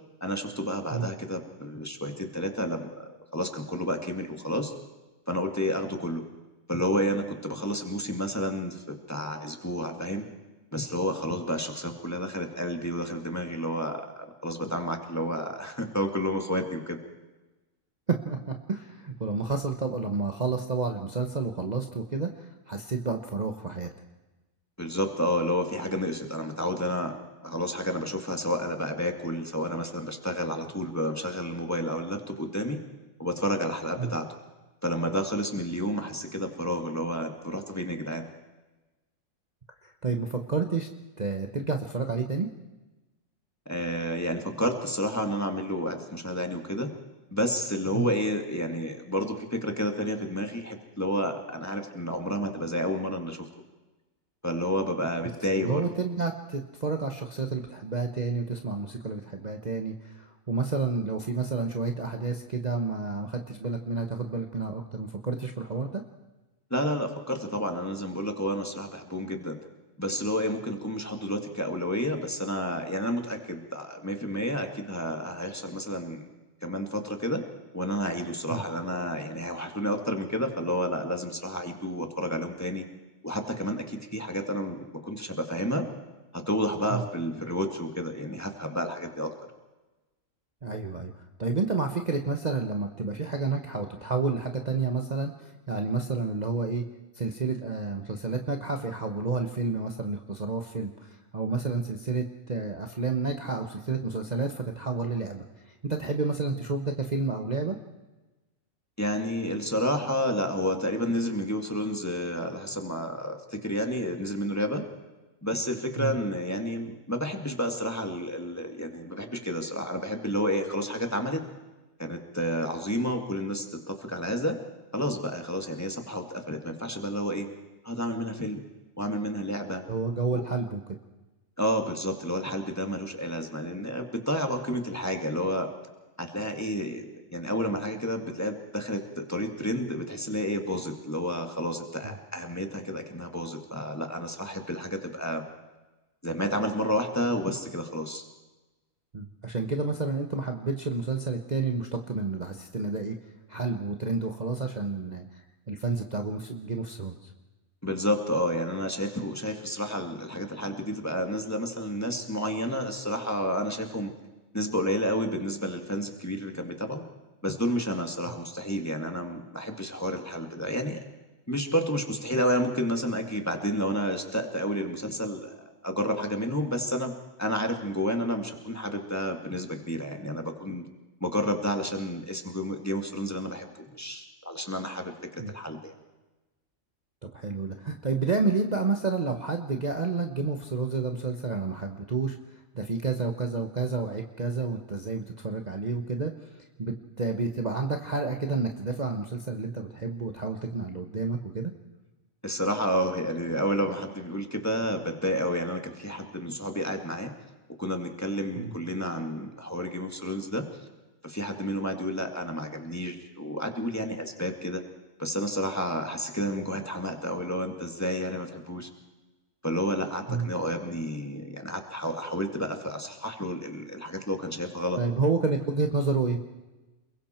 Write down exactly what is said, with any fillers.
أنا شُفته بقى بعدها إمم. كده ب بشويتين تلاتة لمّا خلاص كان كلّه بقى كِمِل وخلاص، فأنا قُلت إيه آخده كلّه، فاللي هو إيه أنا كنت باخلّص الموسم مثلًا في بتاع أسبوع فاهم، بس اللي هو خلاص بقى الشخصيات كلّها دخلت قلبي ودخلت دماغي، اللي هو أنا خلاص باتعامل معاك اللي هو اللي هو كلّهم اخواتي وكده. ولمّا حصل طب لمّا خلص طبعًا المسلسل وخلّصته وكده، حسّيت بقى بفراغ في حياتك. بالضبط آه، اللي هو في حاجة نقصت، أنا متعوّد إن أنا خلاص حاجة أنا باشوفها سواء أنا بقى باكل، سواء أنا مثلًا باشتغل على طول بابقى مشغّل الموبايل أو اللابتوب قدّامي وباتفرّج على الحلقات إمم. بتاعته، فلمّا ده خلص من اليوم حسّيت كده بفراغ، اللي هو أنتم رُحتوا فين يا جدعان؟ طيب ما فكّرتش ت ترجع تتفرّج عليه تاني؟ آآ، يعني فكّرت الصراحة إن أنا أعمل له إعادة مشاهدة يعني وكده، بس اللي هو إمم. إيه، يعني برضه في فكرة كده تانية في دماغي، حتّة اللي هو أنا عارف إن عمرها ما هتبقى زي أول مرّة أنا شُفته، فاللي هو بابقى بس متضايق اللي هو برضه. ترجع تتفرّج على الشخصيات اللي بتحبها تاني وتسمع الموسيقى اللي بتحبها تاني، ومثلًا لو في مثلًا شوية أحداث كده ما ما خدتش بالك منها تاخد بالك منها أكتر، ما فكّرتش في الحوار ده؟ لا، لا، لأ، فكّرت طبعًا، أنا زي ما باقول لك هو أنا الصراحة باحبهم جدًا، بس اللي هو إيه، ممكن أكون مش حاطّه دلوقتي كأولوية، بس أنا يعني أنا متأكد مية في المية أكيد ه هيحصل مثلًا كمان فترة كده، وإن أنا هاعيده إمم. الصراحة، لإن أنا يعني هيوحشوني أكتر من كده، فاللي هو لأ، لازم الصراحة أعيده وأتفرّج عليهم تاني، وحتى كمان أكيد في حاجات أنا ما كنتش هابقى فاهمها، هتوضح بقى إمم. في ال في الrewatch وكده، يعني هافهم بقى الحاجات دي أكتر. أيوه، أيوه. طيب أنت مع فكرة مثلًا لمّا بتبقى في حاجة ناجحة وتتحوّل لحاجة تانية مثلًا، يعني مثلًا اللي هو إيه، سلسلة آآ مسلسلات ناجحة فيحوّلوها لفيلم مثلًا يختصروها في فيلم، أو مثلًا سلسلة آه، أفلام ناجحة أو سلسلة مسلسلات فتتحوّل للعبة، أنت تحب مثلًا تشوف ده كفيلم أو لعبة؟ يعني الصراحة لأ، هو تقريبًا نزل من Game of Thrones على حسب ما أفتكر يعني، نزل منّه لعبة. بس الفكرة إمم. إن يعني ما باحبش بقى الصراحة ال ال يعني ما باحبش كده الصراحة، أنا باحب اللي هو إيه، خلاص حاجة اتعملت كانت آه، عظيمة وكل الناس تتّفق على هذا، خلاص بقى خلاص يعني هي صفحة واتقفلت، ما ينفعش بقى اللي هو إيه، أقعد أعمل منها فيلم وأعمل منها لعبة اللي هو جو و الحلب وكده. آه بالضبط، اللي هو الحَلْب ده ما لوش أي لازمة، لإن بتضيّع بقى قيمة الحاجة، اللي هو هتلاقيها إيه، يعني أول لمّا الحاجة كده بتلاقيها دخلت طريق trend بتحس اللي هي إيه، باظت، اللي هو خلاص أنت أ إمم. أهميتها كده أكنها باظت، فلأ أنا الصراحة أحب الحاجة تبقى زي ما هي اتعملت مرّة واحدة وبس كده خلاص. إمم. عشان كده مثلًا أنت ما حبيتش المسلسل التاني المشتق منه ده، حسيت إن ده إيه، حلب وترند وخلاص عشان الfans بتاع Game of Game of Thrones. بالضبط آه، يعني أنا شايفه شايف الصراحة ال الحاجات الحَلْب دي تبقى نازلة مثلًا لناس معيّنة، الصراحة أنا شايفهم نسبة قليلة أوي بالنسبة للfans الكبير اللي كان بيتابعه، بس دول مش أنا الصراحة مستحيل، يعني أنا ما باحبش حوار الحَلْب ده، يعني مش برضه مش مستحيل أوي، أنا ممكن مثلًا آجي بعدين لو أنا اشتقت أوي للمسلسل أجرّب حاجة منهم، بس أنا أنا عارف من جوّايا إن أنا مش هاكون حابب ده بنسبة كبيرة، يعني أنا باكون باجرّب ده علشان اسم Game Game of Thrones اللي أنا باحبه، مش علشان أنا حابب فكرة إمم. الحَلْب يعني. طب حلو ده. طيب بتعمل إيه بقى مثلًا لو حد جه قال لك Game of Thrones ده مسلسل أنا ما حبيتهوش، ده فيه كذا وكذا وكذا وعيب كذا وأنت إزاي بتتفرّج عليه وكده، بت بتبقى عندك حرقة كده إنك تدافع عن المسلسل اللي أنت بتحبه وتحاول تقنع اللي قدّامك وكده؟ الصراحة آه، يعني أول لمّا حد بيقول كده باتضايق أوي، يعني أنا كان في حد من صحابي قاعد معاه، وكنا بنتكلم إمم. كلّنا عن حوار Game of Thrones ده، ففي حد منهم قعد يقول لأ أنا ما عجبنيش، وقعد يقول يعني أسباب كده، بس أنا الصراحة حسّيت كده من جوّايا اتحمقت أوي، اللي هو أنت إزاي يعني ما بتحبوش؟ فاللي هو لأ قعدت إمم. أقنعه يا ابني يعني قعدت حاو حاولت بقى ف أصحّح له ال ال الحاجات اللي هو كان شايفها غلط. طيب هو كانت وجهة نظره إيه؟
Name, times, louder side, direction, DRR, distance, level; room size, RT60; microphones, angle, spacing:
voice 1, 0.2-4.7 5.3-6.2 6.7-10.3 10.7-17.0 24.8-27.2 27.4-32.8 33.2-34.3 34.8-38.3 43.7-46.9 47.3-53.5 54.4-55.8 66.7-69.6 70.0-76.3 76.6-77.4 77.7-82.8 83.2-85.9 86.3-89.3 109.0-114.8 115.4-121.4 122.0-124.6 124.9-127.5 127.8-128.6 129.0-129.8 130.3-130.4 131.6-135.7 136.2-145.5 146.2-148.2 157.8-164.1 164.5-167.0 167.4-171.0 171.5-177.1 177.4-180.8 181.2-185.9 202.4-207.3 207.8-210.7 211.2-214.8 215.2-218.9 219.6-225.0, equal, 10° left, 4 dB, 2.1 m, -30 dB
voice 2, 18.1-23.9 34.0-34.1 39.8-40.9 41.2-42.5 47.9-48.1 55.5-66.0 78.5-78.6 86.9-87.0 90.6-96.8 97.1-107.8 116.0-116.2 129.9-130.8 142.0-142.1 149.1-153.2 153.5-157.3 185.4-185.5 187.2-201.7 208.6-208.7 220.3-220.5 225.0-226.4, right 4 dB, 35° right, 4 dB, 1.2 m, -30 dB
28.5 x 22.0 x 4.5 m, 1.1 s
omnidirectional pair, 1.4 m